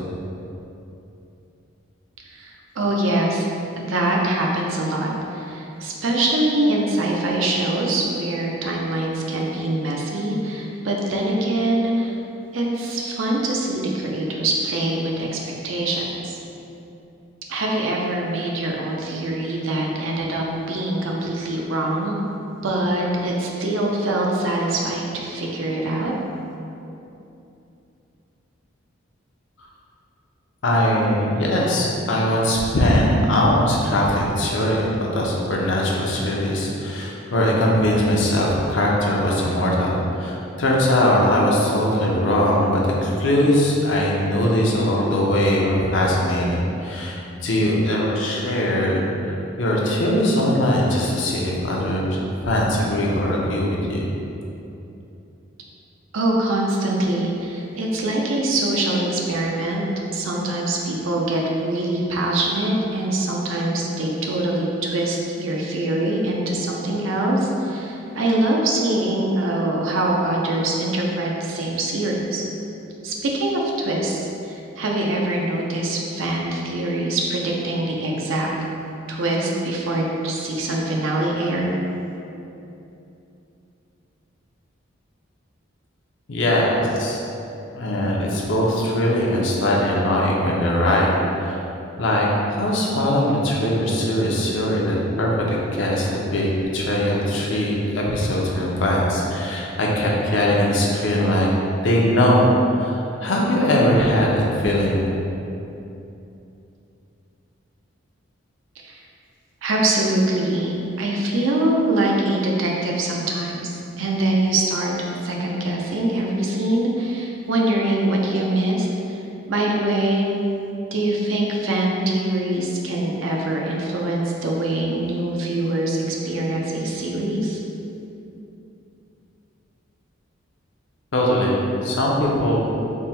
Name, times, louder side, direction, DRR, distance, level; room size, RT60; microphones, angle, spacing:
voice 1, 2.3-3.4 3.8-12.2 12.5-15.4 15.6-16.4 17.5-22.2 22.6-26.1 56.1-59.8 60.1-72.4 73.0-78.5 79.1-81.7 108.8-109.0 109.6-114.9 115.2-119.2 119.5-120.3 120.9-127.6, right 1 dB, 80° right, -1 dB, 0.5 m, -23 dB
voice 2, 30.6-34.9 35.1-54.0 86.3-87.2 87.7-91.1 91.4-91.6 92.0-101.5 101.8-102.4 102.8-105.1 131.1-132.7, left 1 dB, 70° left, -3 dB, 0.6 m, -21 dB
3.5 x 2.1 x 4.2 m, 2.8 s
head